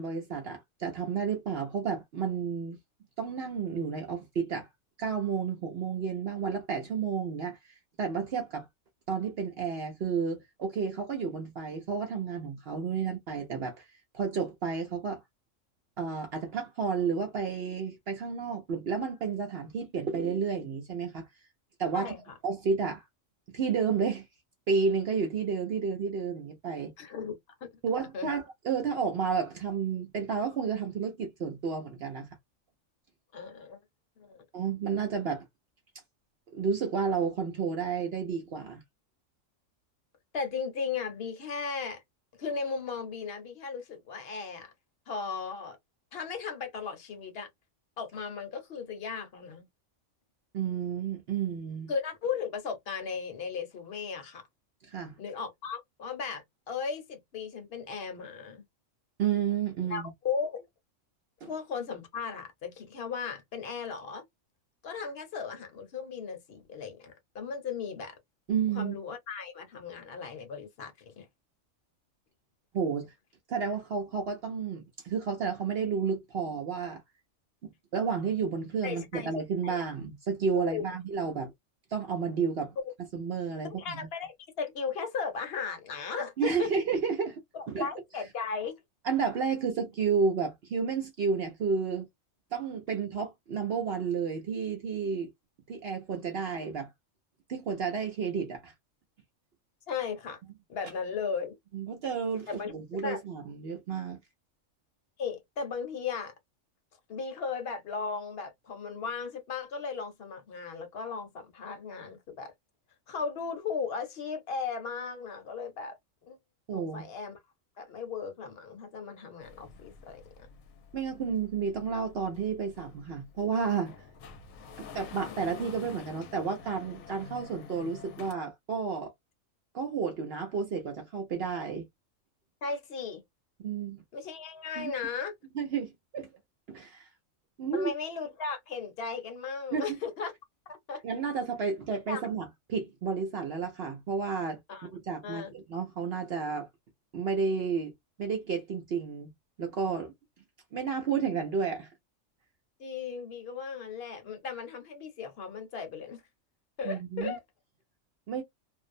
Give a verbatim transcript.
บริษัทอะจะทำได้หรือเปล่าเพราะแบบมันต้องนั่งอยู่ในออฟฟิศอะเก้าโมงถึงหกโมงเย็นบ้างวันละแปดชั่วโมงอย่างเงี้ยแต่มาเทียบกับตอนที่เป็นแอร์คือโอเคเขาก็อยู่บนไฟเขาก็ทำงานของเขานู่นนี่นั่นไปแต่แบบพอจบไฟเขาก็เอ่ออาจจะพักผ่อนหรือว่าไปไปข้างนอกหรือแล้วมันเป็นสถานที่เปลี่ยนไปเรื่อยๆอย่างนี้ใช่ไหมคะแต่ว่าใช่ค่ะออฟฟิศอะที่เดิมเลยปีหนึ่งก็อยู่ที่เดิมที่เดิมที่เดิมอย่างนี้ไป หรือว่าถ้าเออถ้าออกมาแบบทำเป็นตาก็คงจะทำธุรกิจส่วนตัวเหมือนกันนะคะอ่าอ๋อมันน่าจะแบบรู้สึกว่าเราคอนโทรลได้ได้ดีกว่าแต่จริงๆอ่ะบีแค่คือในมุมมองบีนะบีแค่รู้สึกว่าแอร์อะพอถ้าไม่ทำไปตลอดชีวิตอะออกมามันก็คือจะยากแล้วนะอืมอืมคือถ้าพูดถึงประสบการณ์ในในเรซูเม่อะค่ะค่ะนึกออกปะว่าแบบ เอ้ยสิบปีฉันเป็นแอร์มา อืมอืมแล้วพวกคนสัมภาษณ์อะจะคิดแค่ว่าเป็นแอร์เหรอ ก็ทำแค่เสิร์ฟอาหารบนเครื่องบินน่ะสิอะไรเงี้ยแล้วมันจะมีแบบ อืมความรู้อะไรมาทำงานอะไรในบริษัทอะไรเงี้ยโหแสดงว่าเขาเขาก็ต้อง คือเขาแสดงว่าเขาไม่ได้รู้ลึกพอว่า ระหว่างที่อยู่บนเครื่องใช่มันเกิใช่ดอะไรขึ้นใช่บ้าง สกิลอะไรถูกบ้างที่เราแบบต้องเอามาดีลกับ ถูก คัส ยู เอ เอ็ม อี อะไรซึ่งพวกแอนี้ ร์ไม่ได้มีสกิลแค่เสิร์ฟอาหารนะเสียใจเสียใจ อันดับแรกคือสกิลแบบ human skill เนี่ยคือต้องเป็นท็อป นัมเบอร์ วันเลยที่ที่ที่แอร์ควรจะได้แบบ ที่ควรจะได้เครดิตอ่ะ ใช่ค่ะ แบบนั้นเลย เพราะเจอแต่ โอ้บางโหทีผู้โดแบยบ สารเยอะมาก นี่แต่บางทีอ่ะบีเคยแบบลองแบบพอมันว่างใช่ปะก็เลยลองสมัครงาน แล้วก็ลองสัมภาษณ์งานคือแบบ เขาดูถูกอาชีพแอร์มากนะก็เลยแบบอืมโอ้สงสัยแอร์มันแบบไม่เวิร์กละมั้งถ้าจะมาทำงานออฟฟิศอะไรอย่างเงี้ย ไม่งั้นคุณคุณบีต้องเล่าตอนที่ไปสัมค่ะ เพราะว่าแต่บะแต่ละที่ก็ไม่เหมือนกันเนาะแต่ว่าการการเข้าส่วนตัวรู้สึกว่าก็ก็โหดอยู่นะโปรเซสกว่าจะเข้าไปได้ ใช่สิ อืม ไม่ใช่ง่ายๆนะ ใช่อืทำม ไมไม่รู้จักเห็นใจกันมั่ง งั้นน่าจะไปจะไปสมัครผิดบริษัทแล้วล่ะค่ะ เพราะว่าอ่าดูจากอ่ามาเก็ตเนาะเขาน่าจะไม่ได้ไม่ได้เก็ตจริง ๆ แล้วก็ไม่น่าพูดอย่างนั้นด้วยอ่ะ จริงบีก็ว่างั้นแหละมันแต่มันทำให้บีเสียความมั่นใจไปเลยนะ อืมไม่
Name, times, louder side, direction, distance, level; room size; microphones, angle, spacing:
voice 1, 0.0-2.8 3.2-4.7 5.0-7.6 8.0-8.6 9.1-13.9 14.1-15.2 16.0-21.3 21.8-22.1 22.4-23.0 23.5-24.3 24.7-26.9 27.8-32.3 34.5-35.5 36.5-38.8 50.5-51.9 54.8-55.1 59.2-60.1 61.4-61.5 68.5-69.0 72.7-73.1 73.5-77.0 77.6-81.5 81.9-82.7 83.1-84.1 86.4-87.9 89.0-92.1 92.5-95.3 95.7-96.9 97.5-98.7 101.7-104.2 116.7-117.1 120.9-123.9 124.8-129.1 129.7-131.9 133.6-134.0 134.8-134.9 135.5-136.3 136.7-137.1 137.6-137.9 139.7-140.0 141.0-146.7 147.1-147.9 148.2-149.3 149.6-150.1 150.7-151.9 156.8-157.4 158.3-158.4, right 6 dB, 60° right, 0.7 m, -31 dB
voice 2, 21.9-22.3 27.0-27.3 27.6-27.7 28.1-28.3 33.3-33.8 34.2-34.4 40.3-42.0 42.4-44.7 45.1-45.8 46.1-47.5 48.0-49.7 51.9-54.4 55.2-58.6 59.9-60.7 61.5-64.2 64.8-68.2 68.7-71.3 78.8-79.3 79.6-79.8 80.5-80.9 83.8-86.7 87.5-88.7 99.9-100.4 100.7-101.6 102.5-102.7 103.0-103.2 105.2-106.3 107.1-112.5 113.1-115.9 116.3-116.4 116.7-117.3 117.8-120.2 132.6-133.2 134.1-135.3 137.7-140.3 140.7-141.0 142.1-142.2 144.7-144.9 145.2-145.5 152.8-156.2 156.8-157.4, left 5 dB, 55° left, 0.9 m, -36 dB
sound 1, 119.4-128.3, left 6 dB, 85° left, 1.0 m, -48 dB
2.5 x 2.0 x 2.5 m
omnidirectional pair, 1.4 m